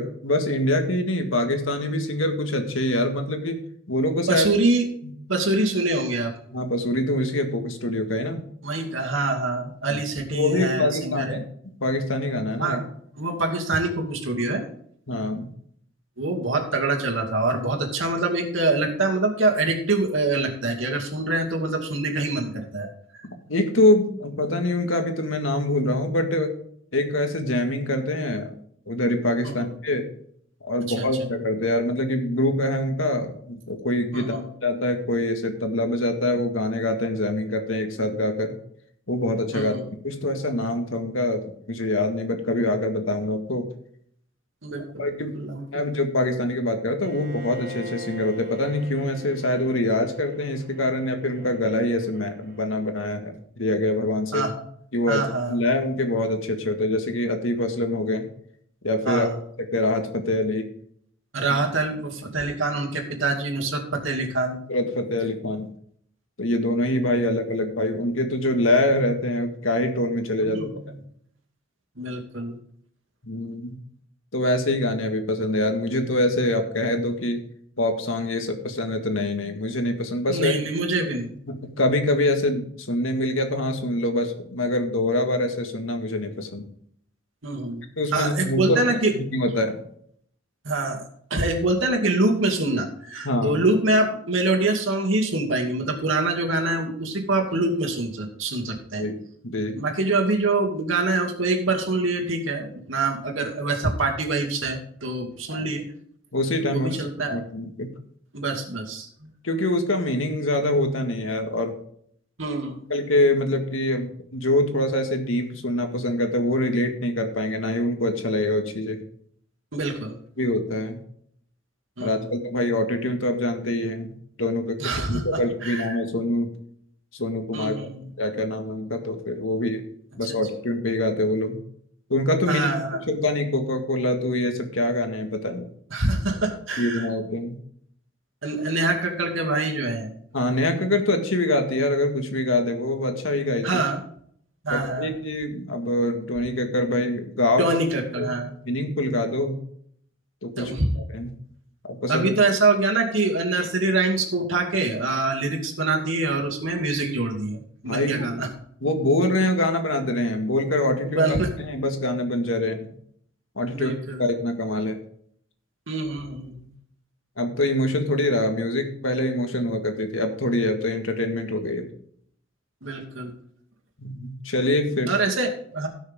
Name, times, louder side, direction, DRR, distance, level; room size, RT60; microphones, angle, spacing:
voice 1, 0.0-3.6 3.9-4.5 6.5-8.4 9.9-10.0 10.3-11.4 11.8-12.8 15.1-15.5 23.5-26.5 26.9-28.5 28.9-30.1 30.6-38.6 39.1-39.8 40.0-43.7 45.0-45.4 45.7-54.4 54.9-58.3 58.8-59.3 59.7-60.7 64.7-65.7 66.4-70.6 73.2-73.8 74.3-77.4 77.8-80.5 81.5-86.7 88.0-88.8 89.1-89.8 93.2-93.6 99.0-99.2 99.4-99.8 105.5-105.6 106.3-106.9 107.3-107.9 109.4-111.7 112.9-119.0 120.4-121.0 122.0-126.5 127.2-127.8 128.2-129.8 130.2-131.6 132.1-132.7 133.1-135.7 136.8-137.6 140.3-143.8 144.7-147.8 148.2-148.3 148.7-149.6 150.4-150.8 151.1-151.3 151.9-152.3 157.8-158.3 158.8-161.3 161.6-162.9 163.6-165.0 167.4-171.9 174.0-175.1, left 1 dB, 85° left, 5 dB, 1.8 m, -24 dB
voice 2, 4.3-4.9 5.3-6.3 8.6-11.4 12.6-12.9 13.2-14.7 16.2-22.9 29.4-29.7 31.0-31.1 34.1-34.4 39.5-39.8 44.6-45.9 54.3-54.6 55.1-55.6 59.0-59.4 61.3-64.6 70.4-71.0 72.0-72.6 80.3-81.4 87.4-89.1 90.6-91.0 91.3-99.0 99.8-105.8 106.7-107.4 108.3-109.3 112.4-112.8 119.7-120.2 122.0-122.1 124.8-126.0 127.5-128.0 132.5-133.0 135.9-137.1 138.4-140.1 143.6-144.0 144.6-145.1 147.6-148.6 150.6-150.9 152.1-158.5 161.0-161.5 163.7-164.2 165.9-166.7 172.8-173.3 175.1-175.9, right 2 dB, 85° right, 2 dB, 2.4 m, -25 dB
Bowed string instrument, 47.0-53.0, right 1 dB, 50° right, 1.4 m, -42 dB
17.0 x 6.4 x 3.6 m, 0.63 s
head